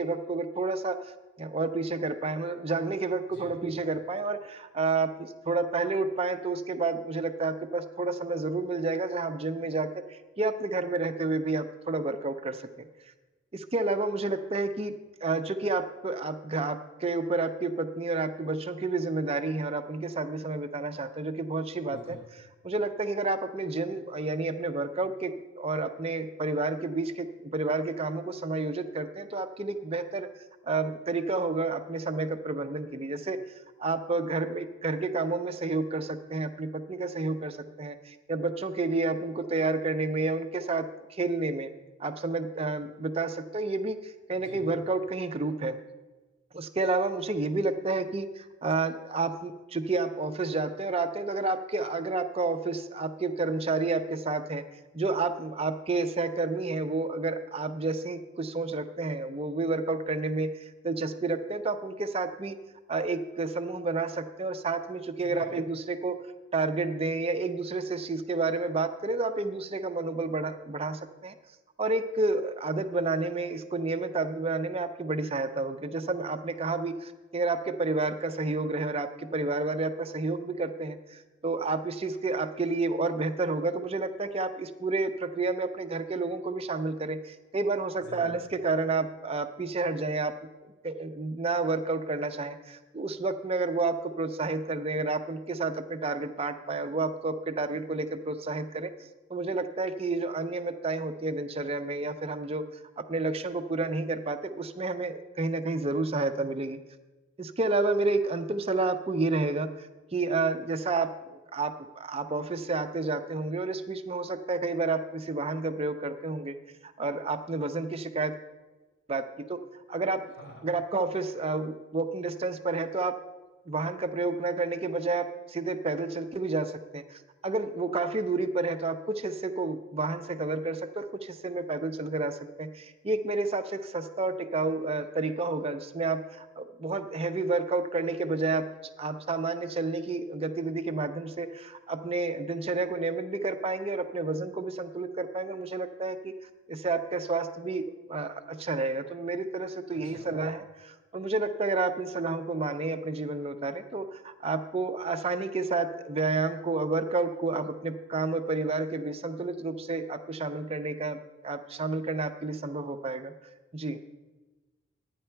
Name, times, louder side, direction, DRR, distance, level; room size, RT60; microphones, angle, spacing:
voice 1, 0.0-12.9 13.5-14.9 15.2-22.2 22.6-30.3 30.6-33.4 33.8-41.7 42.0-45.8 46.5-54.6 54.9-62.5 62.9-66.2 66.5-71.4 71.8-90.3 90.8-98.9 99.3-102.7 103.0-106.8 107.4-116.5 116.8-118.3 119.1-119.6 119.9-120.2 120.6-123.2 123.7-138.7 139.0-146.3 146.7-163.3 163.7-164.0, right 3 dB, 30° right, 8 dB, 0.5 m, -30 dB
voice 2, 21.8-22.2 44.3-44.7 65.2-65.5 88.0-88.3 120.3-120.7 149.9-150.4, equal, 60° left, -2 dB, 4.2 m, -48 dB
11.0 x 9.5 x 4.5 m, 1.2 s
head